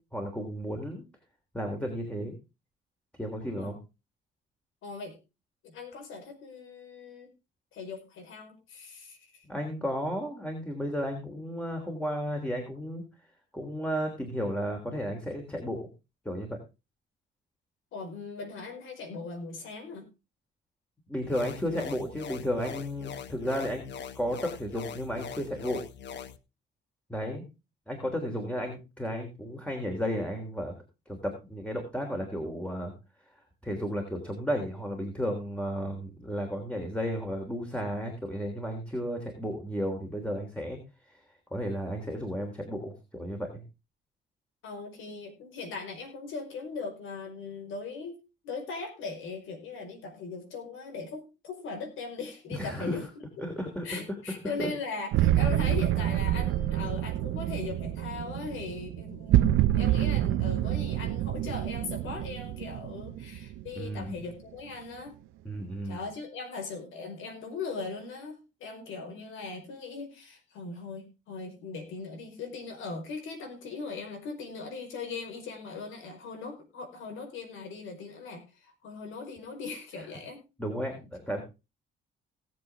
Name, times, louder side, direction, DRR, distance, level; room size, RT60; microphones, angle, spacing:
voice 1, 0.1-1.0 1.5-2.3 3.2-3.7 9.5-13.0 13.5-15.9 16.2-16.6 21.1-23.9 24.1-25.8 27.1-27.5 27.9-30.7 31.1-32.9 33.6-40.8 41.5-43.6 52.5-53.0 53.4-54.7 63.7-64.2 65.4-66.0 80.6-81.4, equal, 5° left, 2 dB, 3.3 m, -33 dB
voice 2, 4.8-5.2 5.6-7.3 7.7-9.4 17.9-20.1 44.6-48.1 48.4-53.0 53.8-65.1 65.8-80.4, left 4 dB, 85° left, 5 dB, 4.9 m, -39 dB
sound 1, 21.2-26.4, left 7 dB, 65° left, 1.1 m, -42 dB
sound 2, 55.1-64.0, right 13 dB, 85° right, 0.8 m, -27 dB
18.5 x 7.5 x 3.6 m, 0.28 s
cardioid pair, 90°, 20 cm